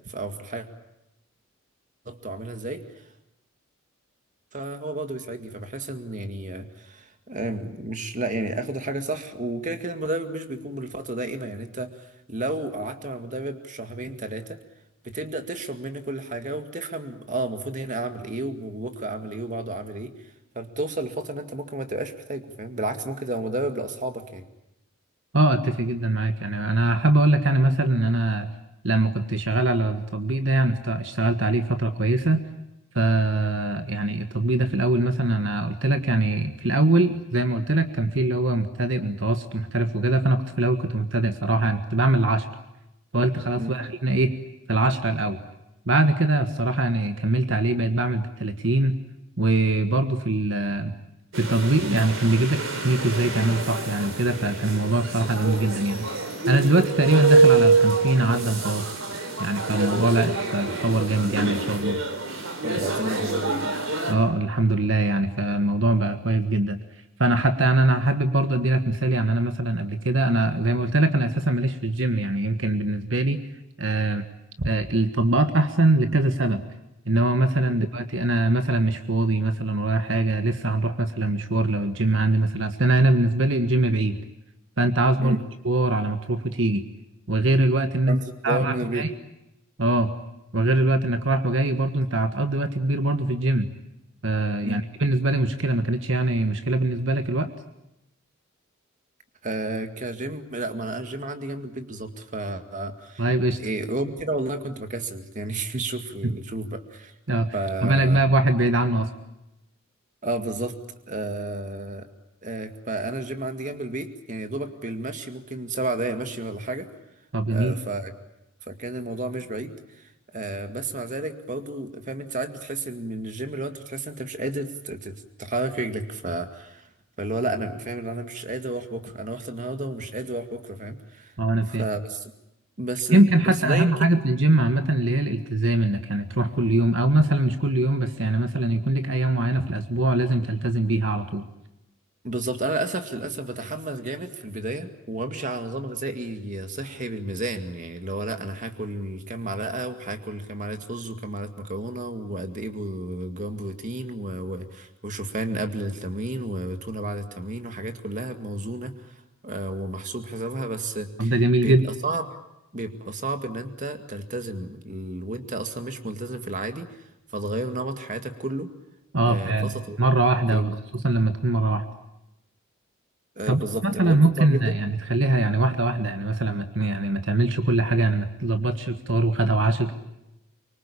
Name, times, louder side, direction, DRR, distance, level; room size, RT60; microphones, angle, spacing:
voice 1, 0.1-0.7 2.1-3.0 4.5-14.6 15.0-20.3 20.6-24.4 43.6-43.8 62.6-63.7 77.6-77.8 85.2-85.4 88.1-89.1 94.6-94.8 99.4-103.2 103.6-107.1 107.5-108.2 110.2-110.8 111.1-112.1 112.4-116.9 117.5-118.1 118.7-120.0 120.3-126.8 127.2-131.3 131.7-132.3 132.8-134.2 142.2-159.1 159.4-161.3 161.6-162.3 162.7-166.9 167.3-168.7 169.3-170.0 170.5-170.7 173.4-174.7, right 2 dB, 40° right, 8 dB, 2.2 m, -31 dB
voice 2, 25.3-28.5 28.8-32.4 32.9-42.5 43.1-44.3 44.7-45.4 45.8-49.0 49.4-50.9 51.4-56.1 56.5-58.9 59.4-62.0 64.1-66.8 67.2-73.4 73.8-74.2 74.6-76.6 77.1-84.2 84.8-85.4 85.6-86.8 87.3-88.2 88.4-89.1 89.8-90.1 90.5-93.7 94.2-97.5 103.2-103.6 106.2-106.3 107.3-107.5 107.8-109.1 117.3-117.7 131.4-131.8 133.1-141.4 161.2-161.8 169.1-169.7 170.0-171.8 173.5-179.9, right 2 dB, 70° right, 9 dB, 1.6 m, -22 dB
sound 1, 51.3-64.1, right 4 dB, 90° right, 4.0 m, -25 dB
24.5 x 24.5 x 8.6 m, 0.86 s
head